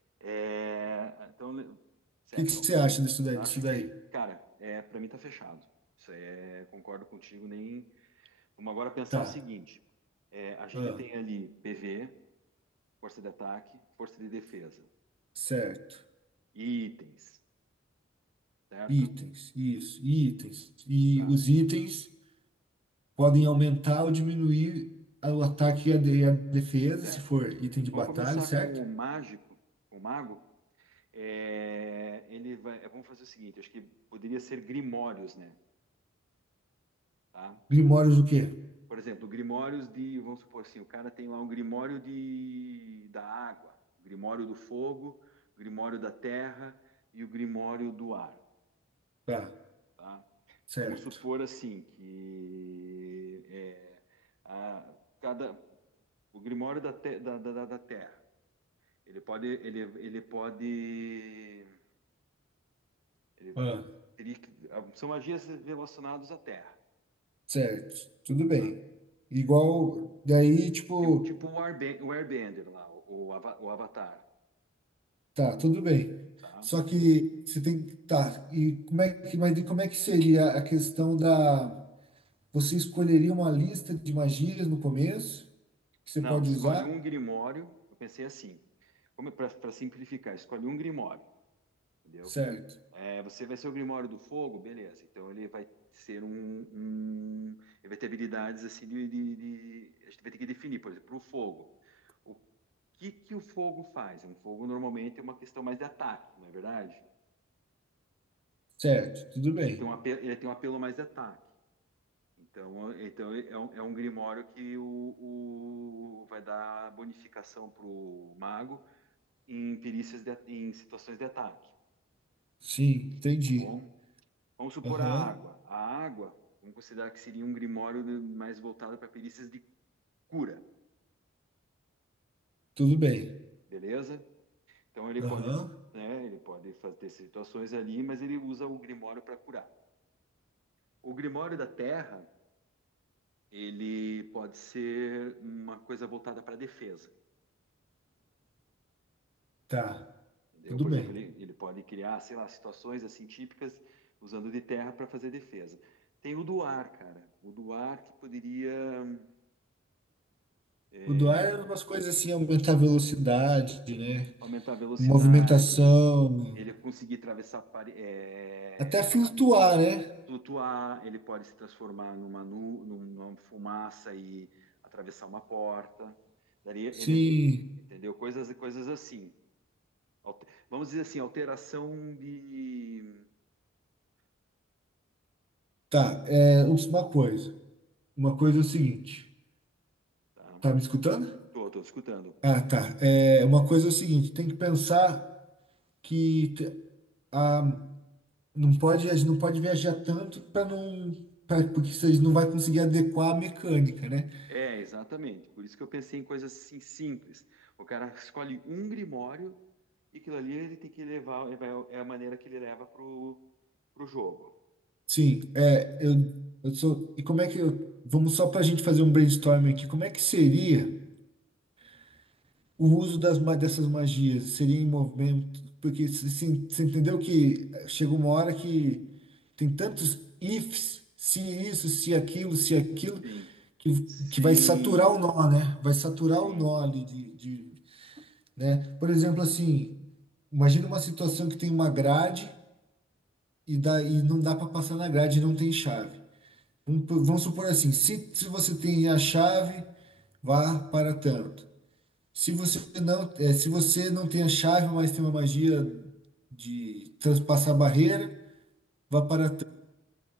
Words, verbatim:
É, então, O que que sério, você acha disso daí? Disso acho que, daí? cara, é, para mim tá fechado. Isso aí é, concordo contigo, nem. Vamos agora pensar o Tá. seguinte: é, a gente Ah, tem ali P V, força de ataque, força de defesa, certo. itens, certo? Itens, isso, itens. E Tá. os itens podem aumentar ou diminuir o ataque e a de- e a defesa, se Certo. for item de Vamos batalha, começar com o certo? mágico, o mago. É, ele vai, vamos fazer o seguinte: acho que poderia ser grimórios, né? Tá? Grimórios o quê? Por exemplo, grimórios de, vamos supor assim, o cara tem lá um grimório de, da água, o grimório do fogo, o grimório da terra e o grimório do ar, Tá, tá? Vamos certo. supor assim que é, a, cada, o grimório da, te, da, da, da terra, ele pode, ele, ele pode, ele Ah, teria que, são magias relacionadas à terra. certo. Tudo Tá? bem. Igual, daí, Tipo, tipo tipo, o Airbender, o Airbender lá, o, o Ava- o Avatar, tá, tudo bem. tá? Só que você tem que, tá, e como é que, mas e como é que seria a questão da, você escolheria uma lista de magias no começo que você Não, pode escolhe um usar? grimório. Eu pensei assim, como para simplificar, escolhe um grimório, entendeu? Certo. É, você vai ser o grimório do fogo, beleza? Então ele vai ser um, um- ele vai ter habilidades assim de, de- de- a gente vai ter que definir, por exemplo, para o fogo. O que que o fogo faz? Um fogo normalmente é uma questão mais de ataque, não é verdade? Certo, tudo Ele tem um bem. apelo, ele tem um apelo mais de ataque. Então, então é um, é um grimório que o, o- vai dar bonificação para o mago em perícias de- em situações de ataque, Sim, tá entendi. bom? Vamos supor a Aham, água. A água, vamos considerar que seria um grimório de- mais voltado para perícias de cura, tudo bem. beleza? Então ele pode, Aham, né, ele pode fazer situações ali, mas ele usa o grimório para curar. O grimório da terra, ele pode ser uma coisa voltada para defesa. tá. Entendeu? Tudo Por exemplo, bem. ele, ele pode criar, sei lá, situações assim típicas usando de terra para fazer defesa. Tem o do ar, cara. O do ar que poderia. O do ar é umas coisas assim, aumentar a velocidade, né? Aumentar a velocidade, Movimentação, ele conseguir atravessar, pare- até é, flutuar, né? flutuar, ele pode se transformar numa, nu, numa fumaça e atravessar uma porta. Daria, ele, Sim, entendeu? Coisas, coisas assim. Vamos dizer assim, alteração de. tá. É, uma coisa. Uma coisa é o seguinte. Tá? Tá me escutando? Tô, tô escutando. Ah, tá. É, uma coisa é o seguinte, tem que pensar que te- a, não pode, a gente não pode viajar tanto para não, pra, porque você não vai conseguir adequar a mecânica, né? É, exatamente. Por isso que eu pensei em coisas assim simples. O cara escolhe um grimório e aquilo ali ele tem que levar, ele vai- é a maneira que ele leva pro, pro jogo. Sim, é, eu, eu sou, e como é que eu, vamos só para a gente fazer um brainstorming aqui, como é que seria o uso das, ma- dessas magias? Seria em movimento? Porque assim, você entendeu que chega uma hora que tem tantos ifs, se isso, se aquilo, se aquilo, Sim, que, que vai saturar o sim, nó, né? Vai saturar o sim, nó ali de, de, né? Por exemplo, assim, imagina uma situação que tem uma grade e, dá, e não dá para passar na grade e não tem chave. Vamos, por- vamos supor assim, se, se você tem a chave, vá para tanto. Se você não, é, se você não tem a chave, mas tem uma magia de transpassar a barreira, vá para tanto.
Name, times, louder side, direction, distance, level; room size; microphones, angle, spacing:
voice 1, 0.2-1.8 2.3-3.0 3.3-3.9 4.1-5.6 6.0-7.8 8.6-9.8 10.3-12.1 13.0-13.7 14.0-14.9 16.5-17.4 18.7-19.1 21.2-21.4 27.0-27.2 27.9-29.4 29.9-30.4 30.9-35.5 37.3-37.6 38.9-45.1 45.6-46.8 47.1-48.4 50.0-54.0 54.4-55.0 55.2-55.6 56.3-58.2 59.1-61.8 63.4-63.6 64.2-66.8 68.5-68.7 71.0-74.2 76.4-76.7 86.2-88.6 89.2-91.2 92.0-92.4 92.9-95.7 95.9-102.0 102.3-102.4 103.0-107.0 109.6-111.4 112.4-118.8 119.5-121.6 123.6-123.9 124.6-126.3 126.6-129.6 130.3-130.6 133.7-134.2 134.7-135.6 135.9-139.7 141.0-142.3 143.5-147.1 150.5-155.9 156.2-159.3 160.9-161.6 164.1-166.0 166.5-169.2 170.3-174.5 174.9-176.2 176.6-177.4 177.9-179.3 180.2-183.3 190.4-190.6 191.5-192.4 204.5-209.6 210.1-213.4 214.0-214.5 233.2-233.5 234.1-235.3 236.4-236.7, right 4 dB, 80° right, 0.8 m, -38 dB
voice 2, 2.4-3.9 9.1-9.3 10.7-11.0 15.4-15.8 18.9-22.0 23.2-24.9 25.2-28.7 37.7-38.5 49.3-49.5 50.7-51.0 63.6-63.9 67.5-67.8 68.3-68.8 69.3-71.3 75.4-76.2 76.6-81.8 82.5-85.4 86.1-86.9 92.3-92.7 108.8-109.8 122.6-123.7 124.8-125.2 132.8-133.3 135.2-135.7 149.7-150.0 150.7-151.1 161.1-164.3 165.0-166.6 168.8-170.1 177.0-177.6 185.9-187.5 188.2-189.2 190.6-191.4 192.4-195.2 196.0-196.8 197.3-197.8 198.6-201.2 201.5-204.5 215.1-216.3 216.6-221.0 222.8-225.5 225.8-229.1 229.6-233.4 233.8-237.7 238.0-238.1 238.6-239.9 240.5-242.5 243.7-246.2 246.9-249.9 250.4-251.6 252.4-256.1 256.6-258.3 259.1-259.6, right 1 dB, 30° right, 1.0 m, -25 dB
22.5 x 20.5 x 8.5 m
head